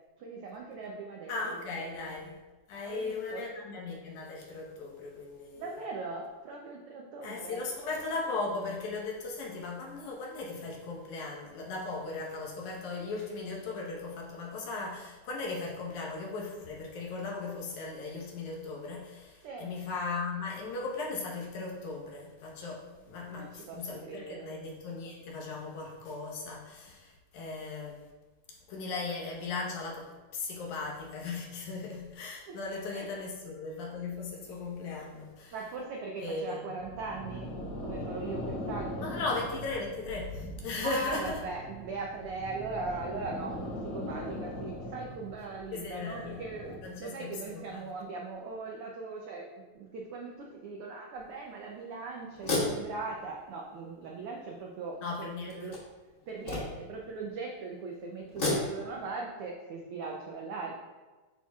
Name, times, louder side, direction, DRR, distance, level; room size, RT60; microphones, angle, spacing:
voice 1, 0.2-2.1 2.8-3.5 5.6-7.7 19.4-19.7 23.4-24.6 32.5-33.2 35.5-37.5 37.8-39.2 40.8-55.8 56.3-60.7, right 3 dB, 85° right, -1 dB, 1.2 m, -40 dB
voice 2, 1.3-2.4 2.7-5.7 7.2-28.0 28.7-35.6 36.2-36.6 39.0-41.4 45.7-46.4 46.8-47.8 55.0-55.7, left 3 dB, 85° left, -2 dB, 2.5 m, -37 dB
sound 1, 36.8-46.8, equal, 50° left, 1.3 m, -40 dB
sound 2, 51.2-51.3 52.3-53.7 54.3-54.4 55.5-57.0 58.2-59.1, left 2 dB, 30° left, 1.8 m, -33 dB
11.5 x 4.4 x 2.3 m, 1.3 s
omnidirectional pair, 3.3 m